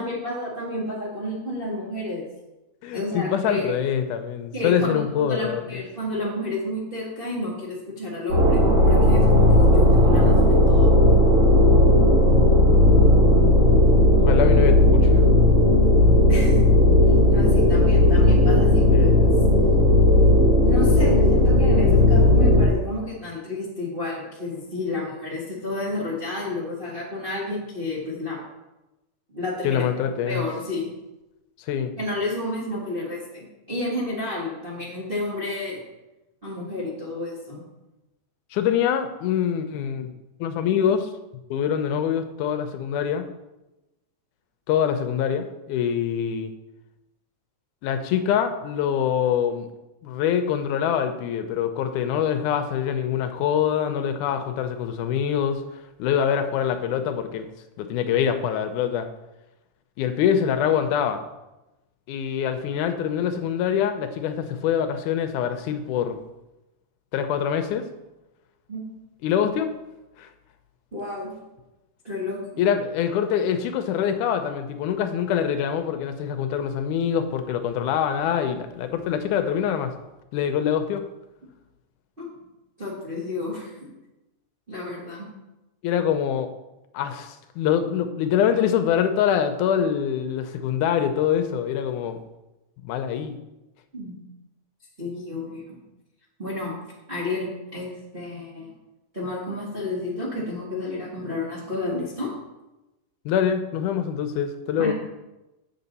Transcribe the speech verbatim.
¿Qué pasa? También pasa con, con las mujeres. O Sí, sea, pasa al que, revés también. que Suele ser un cuando, juego cuando, de la roles. mujer, cuando la mujer es muy terca y no quiere escuchar al hombre, porque es como que yo tengo la razón en todo. Ojalá mi novia te escuche. No, sí, también, también pasa así, pero pues, no sé, siento que en esos casos me parece como que tan triste, igual que si la mujer esté toda desarrollada y luego salga con alguien que pues la, la Que la termine maltraten. peor, sí, que Sí. no le sume, sino que le reste. Y en general, también de hombre a mujer y todo eso. Yo tenía un- unos amigos, estuvieron de novios toda la secundaria, toda la secundaria, y la chica lo recontrolaba al pibe, pero corte, no lo dejaba salir a ninguna joda, no lo dejaba juntarse con sus amigos, lo iba a ver a jugar a la pelota porque lo tenía que ver a jugar a la pelota. Y el pibe se la reaguantaba. Y al final terminó la secundaria, la chica esta se fue de vacaciones a Brasil por tres cuatro meses y lo gosteó. Wow, re loco. Y era el corte, el chico se redejaba también, tipo, nunca, nunca le reclamó porque no se deja juntar con los amigos, porque lo controlaba, nada, y la, la corte, la chica la terminó nada más. Le, le gosteó. Sorpresivo, la verdad. Y era como. as- lo- lo- literalmente le hizo perder toda la, todo el, lo secundario, todo eso. Y era como. Mal ahí. Sí, obvio. Bueno, Ariel, este, te marco más tardecito que tengo que salir a comprar unas cosas, ¿listo? Dale, nos vemos entonces. Hasta Bueno, luego.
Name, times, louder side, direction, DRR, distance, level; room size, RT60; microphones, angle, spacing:
voice 1, 0.0-2.2 2.9-3.7 4.5-10.9 16.3-16.6 17.3-19.4 20.6-28.4 29.3-29.9 30.3-30.9 32.0-35.8 36.4-37.6 68.7-68.8 70.9-71.3 72.0-72.6 82.2-82.3 82.8-83.9 84.7-85.3 93.9-94.2 95.0-95.8 96.4-96.7 97.1-98.7 99.1-102.3 104.7-104.9, left 2 dB, 30° right, -6 dB, 1.1 m, -31 dB
voice 2, 2.8-5.8 14.2-15.2 29.6-30.5 31.7-31.9 38.5-40.1 40.4-41.1 41.5-43.3 44.7-46.5 47.8-49.7 50.0-55.6 56.0-57.5 57.8-59.1 60.0-61.2 62.1-66.2 67.1-67.9 69.2-69.7 70.2-70.3 72.6-79.9 80.3-81.1 85.8-86.5 86.9-92.2 92.8-93.4 103.3-104.9, left 8 dB, 85° left, 8 dB, 2.1 m, -24 dB
sound 1, 8.3-22.6, left 1 dB, 55° right, 2.3 m, -16 dB
7.8 x 7.0 x 4.1 m, 0.99 s
omnidirectional pair, 3.6 m